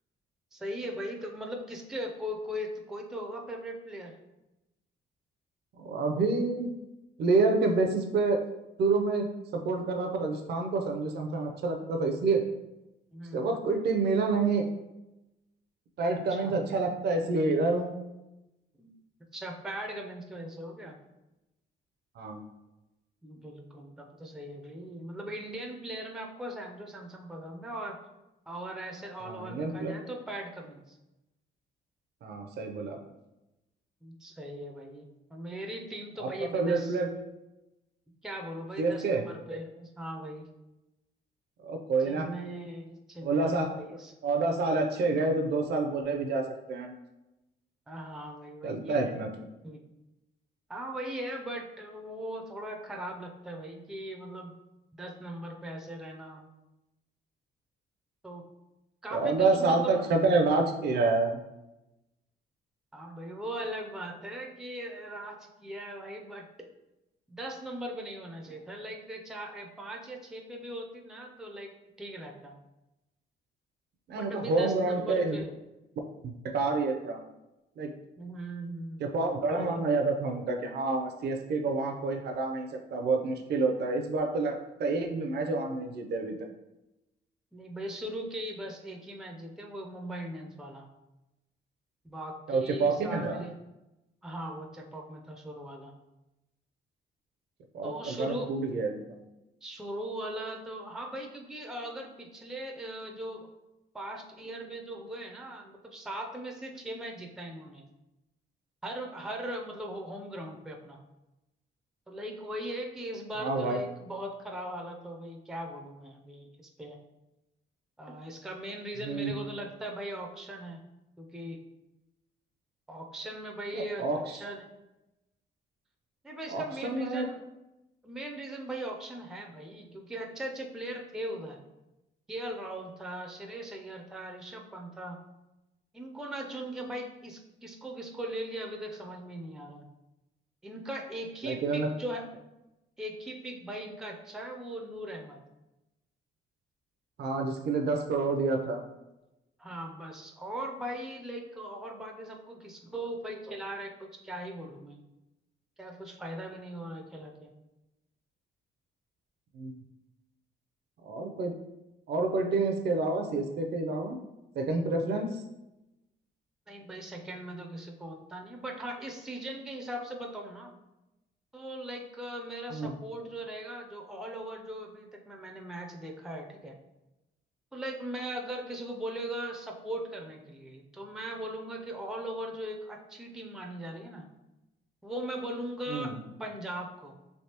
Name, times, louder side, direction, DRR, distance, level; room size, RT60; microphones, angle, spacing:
voice 1, 0.5-4.1 13.1-13.6 16.3-16.6 18.8-18.9 19.3-21.0 23.2-28.0 28.5-31.0 34.0-35.1 35.3-37.0 38.2-40.5 42.0-44.1 47.9-49.2 49.6-49.8 50.7-54.5 54.9-56.4 58.2-58.4 59.0-60.1 62.9-66.7 67.3-71.7 72.0-72.5 74.1-75.5 78.2-79.1 79.5-79.8 87.5-90.9 92.0-93.5 94.2-95.9 97.8-98.5 99.6-103.5 103.9-107.8 108.8-111.0 112.1-116.5 116.8-117.0 118.0-120.8 121.2-121.6 122.9-124.7 126.2-127.4 128.0-131.6 132.3-135.2 135.9-139.9 140.6-142.3 143.0-145.4 149.6-155.0 155.8-157.5 166.7-170.7 171.5-176.8 177.7-184.3 185.0-187.2, right 1 dB, 5° right, 1 dB, 0.4 m, -39 dB
voice 2, 5.8-6.7 7.2-8.4 8.8-9.3 9.6-12.4 13.3-14.6 16.0-17.9 22.2-22.4 29.2-30.0 32.2-33.0 36.2-37.1 38.8-39.3 41.6-42.3 43.2-43.7 44.2-46.9 48.6-49.3 59.1-61.4 74.1-75.4 76.2-77.2 77.8-77.9 79.0-86.4 92.5-93.4 97.7-99.2 113.4-113.8 119.0-119.4 123.7-124.4 126.5-127.3 141.4-141.9 147.2-148.8 159.5-159.8 161.0-161.5 162.1-164.2 164.6-165.4 172.7-172.9 185.9-186.2, right 3 dB, 55° right, 4 dB, 0.5 m, -28 dB
3.4 x 2.7 x 2.8 m, 0.96 s
cardioid pair, 90°, 20 cm